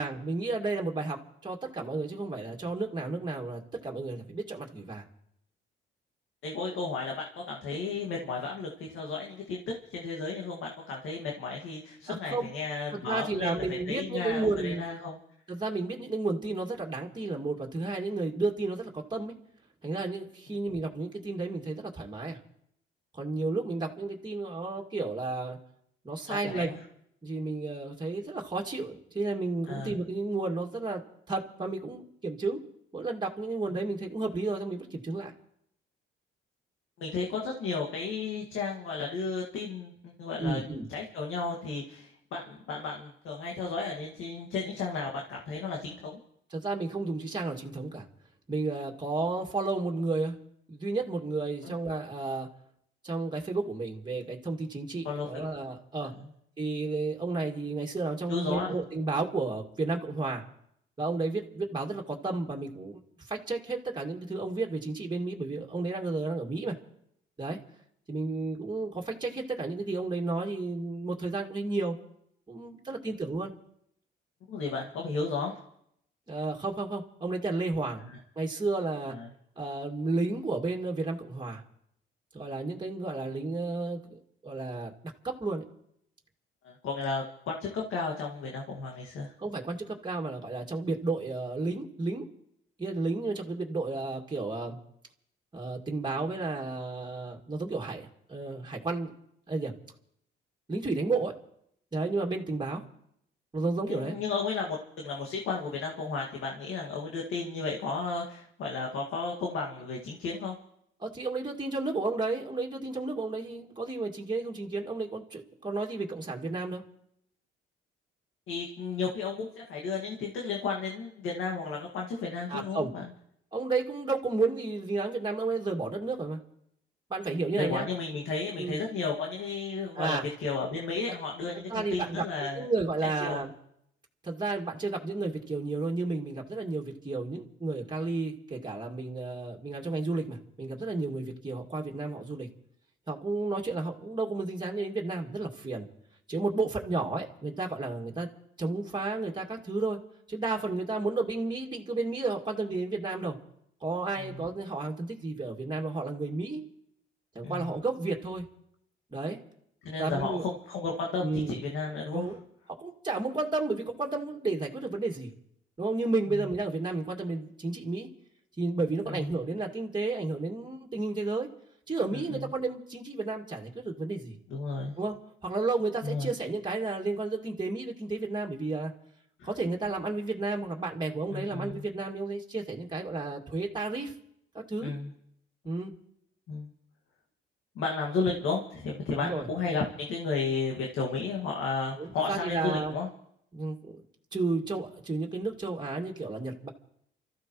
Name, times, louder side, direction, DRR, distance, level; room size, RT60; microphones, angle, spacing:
voice 1, 0.0-5.1 12.1-12.5 13.1-14.8 15.5-19.4 19.8-22.4 23.1-25.6 26.0-26.7 27.2-32.6 32.9-35.3 40.4-40.9 46.5-48.1 48.5-50.4 50.7-52.5 53.0-56.1 56.6-60.5 61.0-63.0 63.3-66.8 67.4-67.6 68.1-72.0 72.5-73.5 76.3-78.0 78.4-79.2 79.6-81.6 82.3-84.9 85.2-85.6 89.4-92.3 92.8-94.8 95.5-99.1 99.5-99.7 100.7-101.3 101.9-102.9 103.5-104.2 111.0-116.8 122.5-122.9 123.5-126.4 127.1-127.9 128.6-128.8 130.0-130.2 131.1-131.2 131.7-132.2 132.6-133.5 134.2-142.5 143.1-145.9 146.3-148.3 148.6-150.0 150.3-153.4 153.8-156.6 157.3-158.5 159.1-159.4 160.0-160.4 161.2-161.6 162.1-162.4 162.8-165.3 165.8-168.1 168.6-171.5 171.9-174.3 175.0-175.2 175.4-178.9 179.4-184.1 184.5-184.9 185.6-185.9 189.1-189.5 192.0-192.9 193.5-194.0 194.3-196.7, right 3 dB, 20° right, -1 dB, 2.2 m, -32 dB
voice 2, 6.4-15.2 26.3-26.8 29.7-30.0 37.0-46.2 51.6-51.7 55.0-55.3 58.3-58.7 74.5-75.5 78.0-78.2 79.1-79.3 86.6-89.3 103.9-110.6 118.5-123.1 127.6-132.6 133.0-133.4 154.2-154.4 157.4-157.7 159.8-162.3 166.3-166.5 169.1-169.3 172.1-172.4 174.5-175.0 176.0-176.3 179.4-179.5 181.3-181.8 184.8-185.1 186.5-186.7 187.8-193.1, left 4 dB, 85° left, -1 dB, 2.0 m, -33 dB
29.5 x 14.0 x 3.1 m, 0.74 s
cardioid pair, 90°, 20 cm